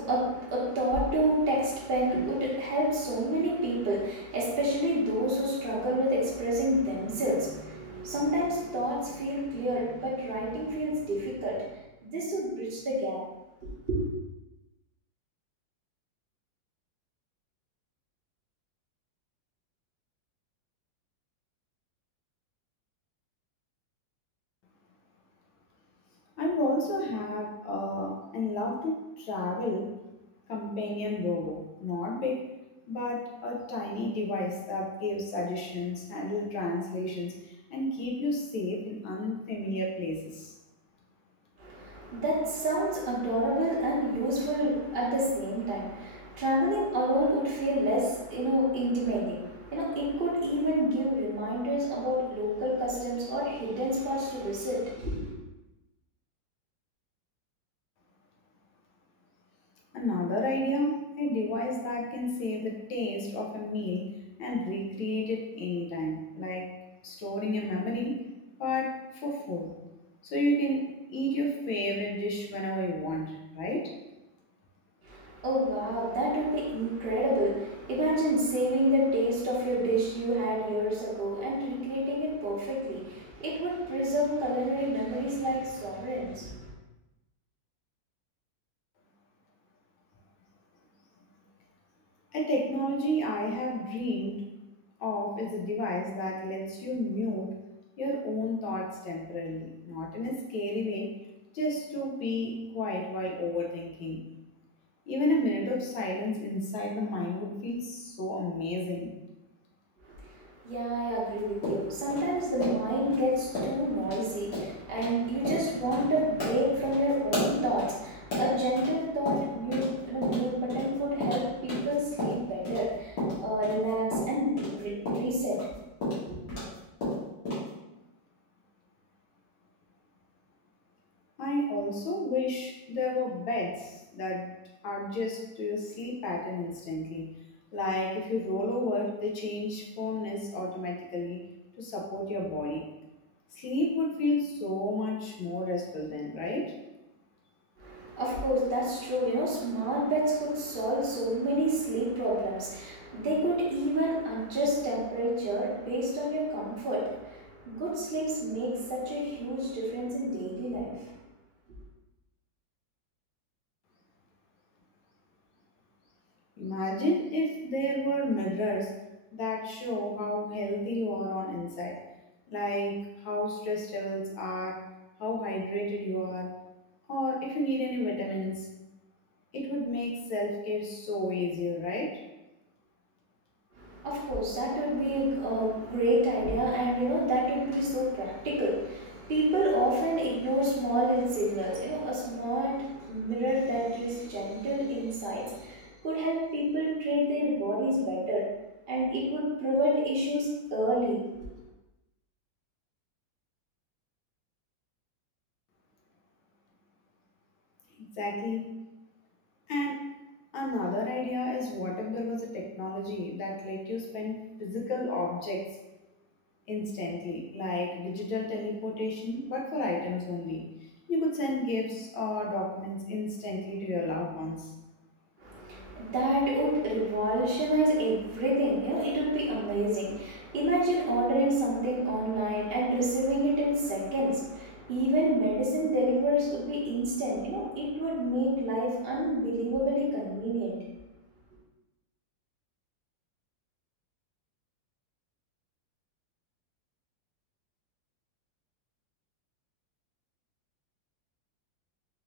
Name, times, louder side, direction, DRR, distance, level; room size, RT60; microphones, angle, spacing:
voice 1, 0.0-11.6 12.0-13.2 13.6-14.0 41.6-55.3 75.0-86.5 110.0-125.6 126.2-126.4 147.8-161.0 183.7-198.5 198.9-201.5 225.4-240.8, right 1 dB, 40° right, -5 dB, 0.7 m, -29 dB
voice 2, 26.4-29.9 30.5-32.4 32.9-40.5 59.9-64.1 64.4-66.7 67.0-68.2 68.6-69.7 70.2-73.9 92.3-94.4 95.0-97.5 98.0-101.1 101.5-104.2 105.1-109.1 131.4-134.6 134.8-137.3 137.7-141.4 141.8-142.8 143.5-146.7 166.6-168.9 169.3-172.0 172.5-174.8 175.2-176.5 177.1-178.7 179.5-182.2 207.9-208.6 209.7-210.0 210.5-215.7 216.7-220.6 221.1-224.7, left 1 dB, 90° left, -1 dB, 1.5 m, -32 dB
sound 1, 111.6-113.2 113.5-113.8 114.0-114.2 114.5-114.7 115.0-115.1 115.4-115.6 115.9-116.1 116.4-118.9 119.3-119.9 120.2-122.8 123.2-126.8 127.0-127.7, left 1 dB, 70° left, 2.0 m, -32 dB
4.2 x 2.6 x 3.0 m, 1.0 s
omnidirectional pair, 2.1 m